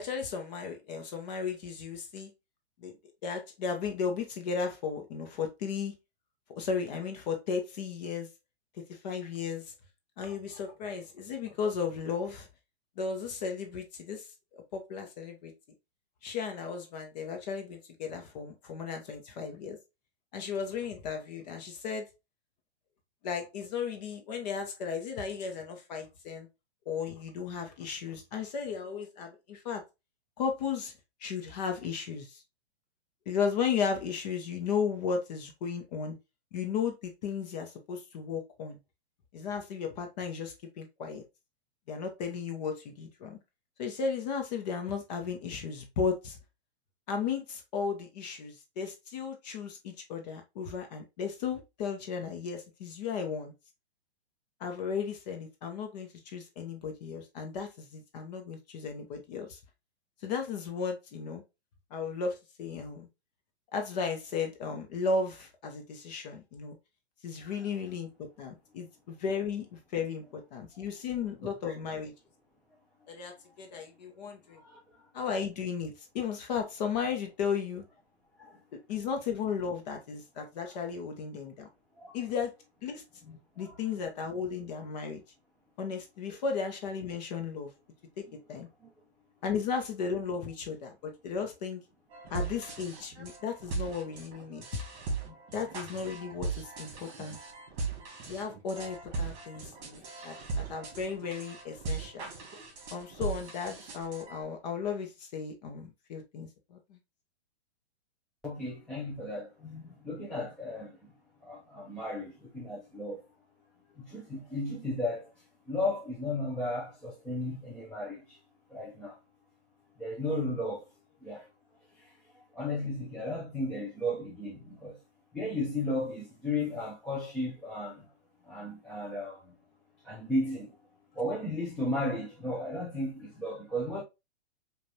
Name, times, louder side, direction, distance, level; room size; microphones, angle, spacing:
voice 1, 0.0-2.3 2.8-2.9 3.2-5.9 6.5-8.3 8.9-9.7 10.2-12.5 13.0-15.5 16.2-19.8 20.3-22.1 23.2-26.5 26.9-29.8 30.4-30.9 31.2-32.4 33.3-36.2 36.5-38.8 39.3-41.2 41.9-43.4 43.8-46.4 47.1-53.5 54.6-59.6 60.2-61.4 61.9-63.1 63.7-66.8 67.2-72.1 73.1-74.6 75.1-77.8 78.9-81.7 82.1-82.5 82.8-83.0 83.6-85.2 85.8-87.7 88.2-88.7 89.4-91.8 92.3-94.8 95.5-97.4 98.3-102.3 102.9-107.0, left 6 dB, 40° left, 0.9 m, -35 dB
voice 2, 83.2-83.7 88.8-88.9 95.2-95.4 98.2-98.3 108.4-111.0 111.4-113.2 114.0-115.3 115.7-118.4 118.7-119.1 120.0-120.8 121.2-121.4 122.0-122.1 122.5-125.0 125.3-128.1 128.5-129.5 130.0-130.7 131.2-134.0, left 1 dB, 5° left, 0.5 m, -35 dB
sound 1, 92.1-104.4, right 3 dB, 35° right, 2.1 m, -38 dB
5.0 x 2.6 x 2.8 m
hypercardioid pair, 150°, 33 cm